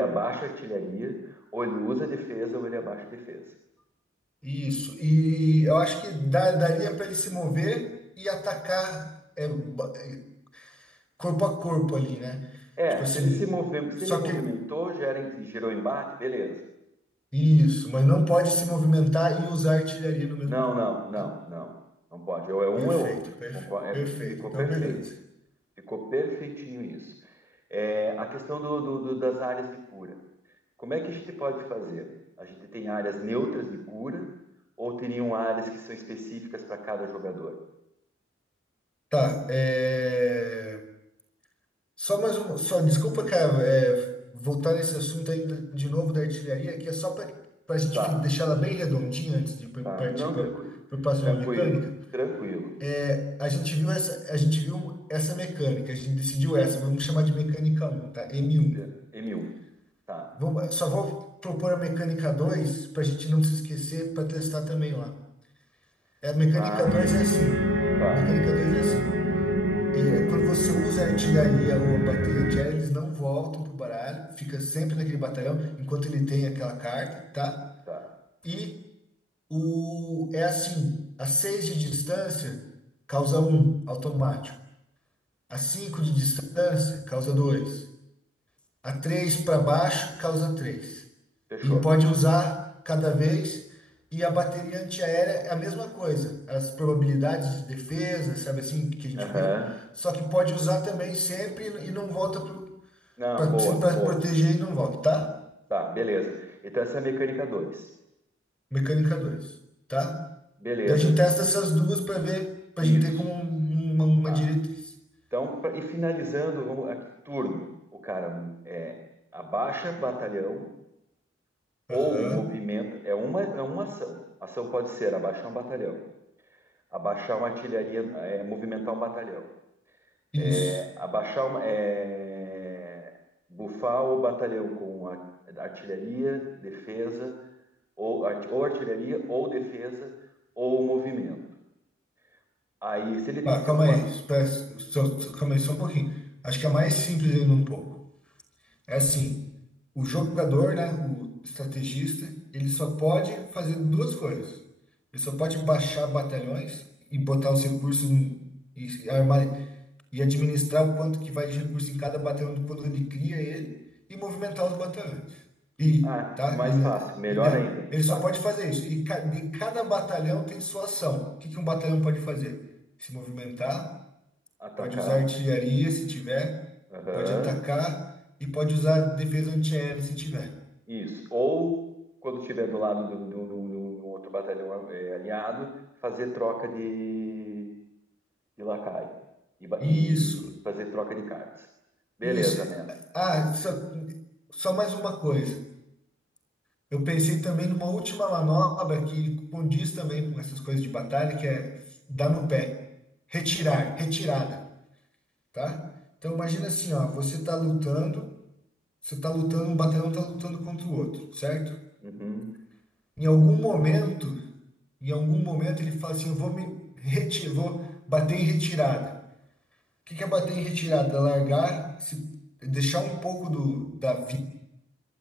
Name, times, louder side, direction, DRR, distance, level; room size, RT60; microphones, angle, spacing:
voice 1, 0.0-3.4 12.8-16.5 20.5-21.7 22.1-23.2 23.5-24.0 24.3-25.0 25.8-27.1 27.7-30.2 30.8-32.1 32.4-34.3 34.8-37.5 47.9-48.2 49.8-50.7 51.2-51.8 52.1-52.7 58.7-58.9 59.1-59.5 60.1-60.3 66.5-67.1 68.0-68.2 77.9-78.1 91.5-91.8 99.1-99.7 103.2-104.2 105.7-107.9 110.6-111.1 112.8-113.0 114.2-114.4 115.3-117.0 117.3-118.9 119.3-120.7 121.9-126.0 126.9-129.5 130.4-133.1 133.5-135.2 135.5-137.4 138.0-140.1 140.6-141.4 142.8-144.0 166.0-168.2 174.6-175.2 176.9-177.6 180.9-181.8 182.2-185.7 186.0-187.7 188.6-189.1 189.6-190.4 190.7-191.7 192.2-192.9 206.3-206.7 212.0-212.5, right 1 dB, 15° right, 6 dB, 3.9 m, -30 dB
voice 2, 4.4-9.1 9.4-10.2 10.5-10.7 11.2-12.5 13.0-13.5 14.1-14.5 17.3-20.6 21.2-21.3 22.8-25.1 39.1-40.8 42.0-47.3 47.7-50.5 50.9-51.8 52.8-58.8 60.4-61.2 61.4-65.2 66.2-67.6 68.1-69.1 69.9-77.6 78.4-78.7 79.5-82.6 83.1-84.5 85.5-87.8 88.8-91.0 91.6-92.6 92.9-93.6 94.1-99.5 100.0-102.7 103.4-105.4 108.7-109.5 109.9-110.2 110.9-112.5 112.8-114.7 121.9-122.4 130.3-130.8 143.5-146.2 146.4-147.9 148.9-149.4 150.0-154.5 155.1-156.8 157.1-158.4 158.8-159.6 160.1-163.7 164.1-165.2 165.8-166.1 166.4-167.0 167.3-167.6 167.9-172.6 173.0-173.9 174.8-176.6 177.1-178.0 178.4-180.6 189.8-190.5 192.2-192.6 193.1-194.1 194.5-195.6 196.9-201.7 202.1-202.8 203.3-204.6 205.5-205.9 206.2-208.3 209.0-211.7 213.2-214.5 215.0-219.1 220.1-222.4 222.6-224.4, equal, 5° left, 9 dB, 5.3 m, -26 dB
sound 1, 66.8-72.6, equal, 85° right, 4.5 m, -24 dB
27.0 x 25.0 x 8.8 m, 0.85 s
head